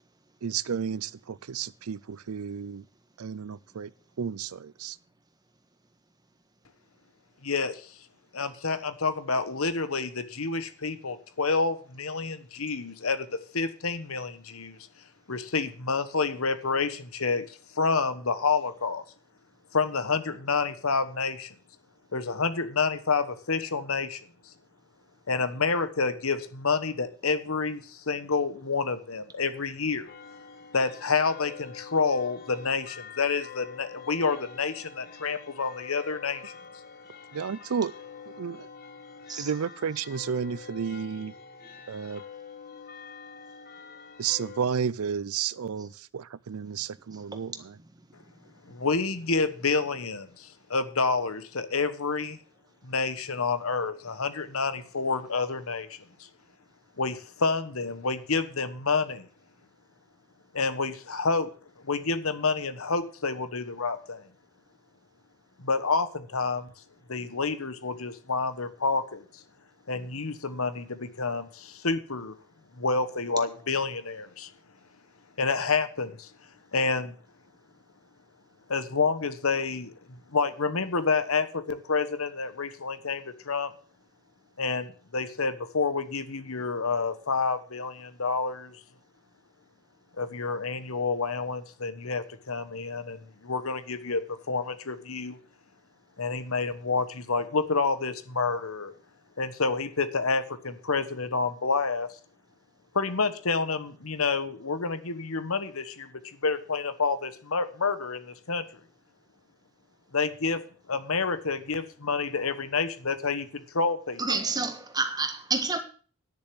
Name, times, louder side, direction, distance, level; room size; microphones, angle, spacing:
voice 1, 0.4-2.8 3.2-3.9 4.2-5.0 37.3-37.9 38.3-38.7 39.4-41.3 41.9-42.2 44.2-47.8, right 7 dB, 85° right, 0.5 m, -32 dB
voice 2, 7.4-7.9 8.3-14.8 15.3-19.0 19.7-21.5 22.1-24.3 25.3-30.1 30.7-36.5 48.7-52.4 52.8-56.0 57.0-59.2 60.5-61.5 61.8-64.2 65.6-66.7 67.1-69.4 69.9-72.4 72.8-74.5 75.4-76.3 76.7-77.1 78.7-83.7 84.6-88.8 90.2-95.4 96.2-98.9 99.4-102.1 102.9-106.1 106.4-108.6 110.1-110.6 110.9-114.4, left 4 dB, 75° left, 1.2 m, -29 dB
sound 1, 30.1-44.7, left 6 dB, 45° left, 1.0 m, -46 dB
voice 3, 114.2-115.8, right 3 dB, 20° right, 1.5 m, -28 dB
10.5 x 6.9 x 7.8 m
head